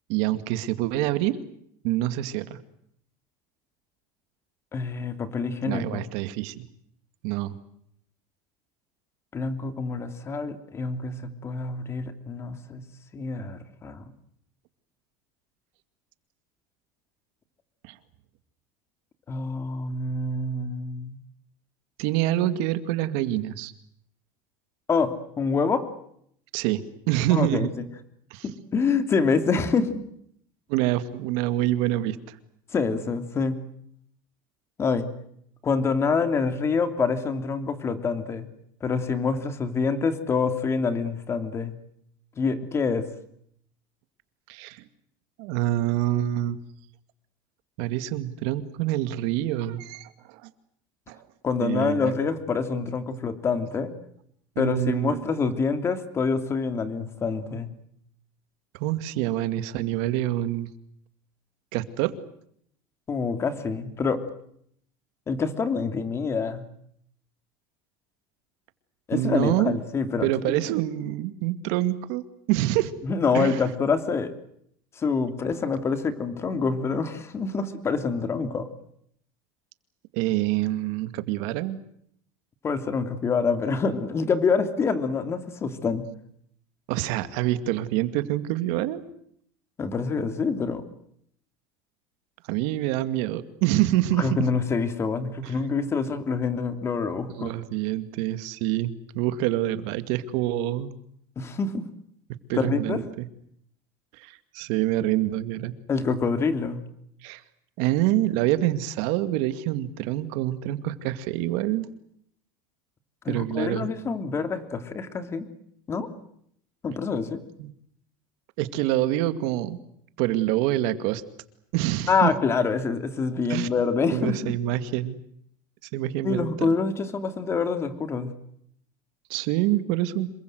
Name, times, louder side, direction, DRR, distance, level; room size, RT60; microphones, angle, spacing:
voice 1, 0.1-1.4 1.8-2.6 5.7-6.7 7.2-7.6 17.8-18.0 22.0-23.7 26.5-26.8 27.1-27.7 28.3-28.4 30.7-32.3 44.5-44.8 45.4-46.6 47.8-50.5 51.1-51.2 51.6-52.1 54.6-55.4 58.8-60.7 61.7-62.1 69.1-69.8 70.2-72.9 73.3-73.6 80.1-81.8 86.9-89.0 92.5-94.4 95.4-95.5 97.4-100.9 102.5-103.3 104.2-105.7 107.2-107.4 107.8-111.9 113.3-113.9 117.6-117.7 118.6-119.8 120.2-121.2 121.7-122.3 123.5-123.7 124.1-125.2 125.9-126.8 129.3-130.3, right 14 dB, 65° right, 11 dB, 2.3 m, -26 dB
voice 2, 4.7-6.1 9.3-12.8 13.1-14.0 19.3-21.2 24.9-25.9 27.3-27.8 28.4-29.9 32.7-33.6 34.8-35.1 35.6-38.5 38.8-41.7 42.4-43.1 51.4-53.9 54.6-57.7 63.1-64.2 65.3-66.6 69.1-70.3 73.0-74.3 75.0-78.7 82.6-86.0 89.8-90.8 94.2-97.5 101.4-101.8 102.5-103.1 105.9-106.8 113.2-115.4 115.9-116.1 116.8-117.4 122.1-124.5 126.2-128.3, left 5 dB, 25° left, 9 dB, 3.0 m, -26 dB
27.5 x 23.0 x 7.9 m, 0.69 s
supercardioid pair, 130°, 10 cm